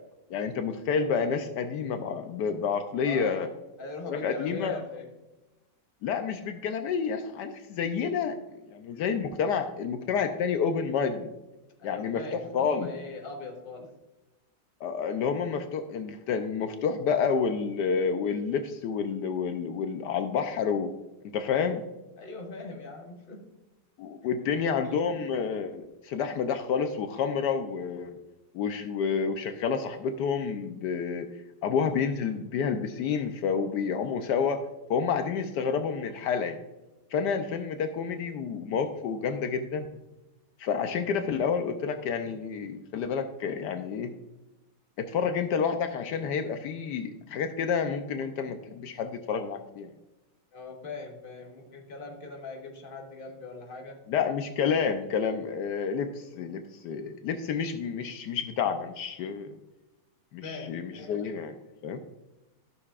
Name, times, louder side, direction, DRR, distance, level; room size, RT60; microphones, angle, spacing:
voice 1, 0.3-3.5 4.1-4.8 6.0-8.4 8.7-11.3 11.8-12.9 14.8-20.9 21.3-21.8 24.0-28.1 28.5-31.3 31.6-34.6 34.9-36.6 37.1-39.9 40.6-44.1 45.0-49.9 54.1-59.6 60.3-61.5 61.8-62.0, left 6 dB, 75° left, 7 dB, 1.2 m, -29 dB
voice 2, 3.0-3.5 3.8-5.1 11.8-13.9 22.2-23.5 24.7-24.9 50.5-54.0 60.4-61.1, left 3 dB, 35° left, 2 dB, 1.5 m, -41 dB
13.5 x 6.6 x 2.4 m, 0.99 s
omnidirectional pair, 1.9 m